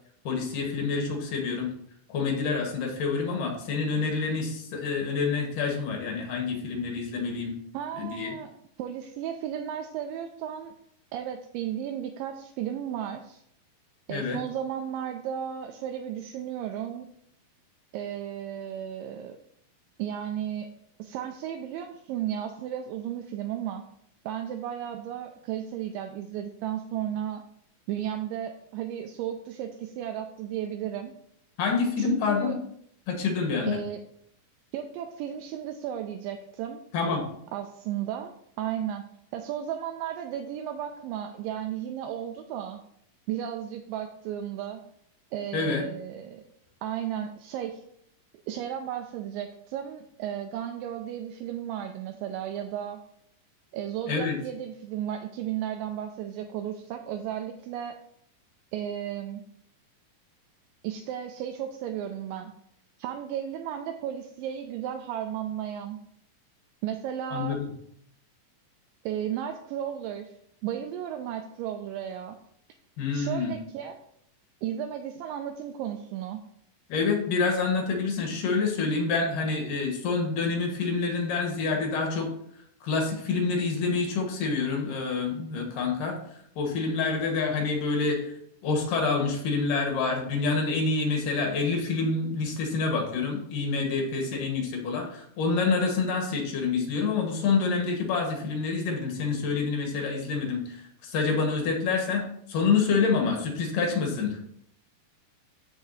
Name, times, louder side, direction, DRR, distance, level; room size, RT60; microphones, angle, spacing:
voice 1, 0.2-1.7 2.1-7.6 8.0-8.3 14.1-14.4 31.6-32.6 33.1-33.8 36.9-37.3 45.5-45.8 54.1-54.3 67.3-67.7 73.0-73.6 76.9-82.3 82.8-86.2 86.6-88.3 88.6-104.4, left 4 dB, 75° left, 1 dB, 3.0 m, -27 dB
voice 2, 7.7-8.5 8.8-10.7 11.1-13.4 14.1-17.1 17.9-19.4 20.0-20.7 21.0-23.8 24.3-27.4 27.9-31.1 32.0-32.5 33.6-34.0 34.7-36.8 37.5-39.0 39.3-42.8 43.3-44.8 45.3-46.4 46.8-47.8 48.5-53.0 53.7-58.0 58.7-59.4 60.8-62.5 63.0-66.0 66.8-67.6 69.0-70.4 70.6-72.4 73.1-74.0 74.6-76.4, right 10 dB, 85° right, 5 dB, 2.3 m, -34 dB
14.0 x 4.8 x 2.7 m, 0.71 s
omnidirectional pair, 4.0 m